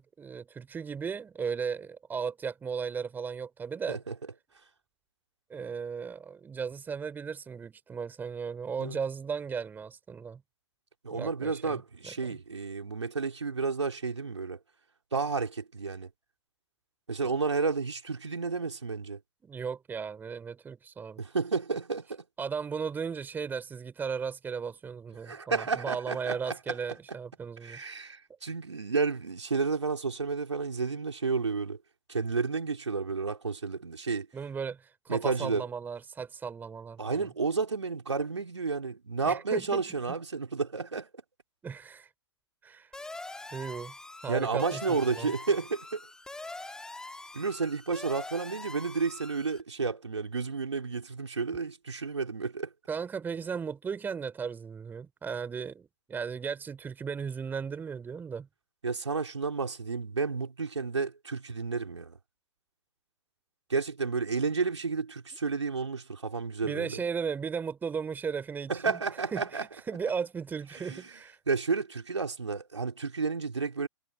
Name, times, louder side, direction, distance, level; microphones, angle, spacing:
voice 1, 0.0-4.0 5.5-10.4 11.1-12.4 19.4-21.2 22.4-27.8 34.3-37.3 39.2-40.0 41.6-42.1 42.6-42.9 43.5-43.9 44.2-45.3 52.9-58.5 66.6-69.0 69.3-71.4, right 6 dB, 10° right, 3.4 m, -36 dB
voice 2, 11.0-14.6 15.1-16.1 17.1-19.2 21.2-22.2 25.2-26.8 27.1-27.2 27.6-31.8 32.1-34.3 35.1-35.6 37.0-41.1 44.3-46.0 47.3-52.7 58.8-62.2 63.7-67.0 68.7-69.6 70.8-71.0 71.5-73.9, right 4 dB, 80° right, 4.1 m, -31 dB
sound 1, 42.9-49.6, left 2 dB, 5° left, 2.7 m, -43 dB
figure-of-eight pair, 115°, 15 cm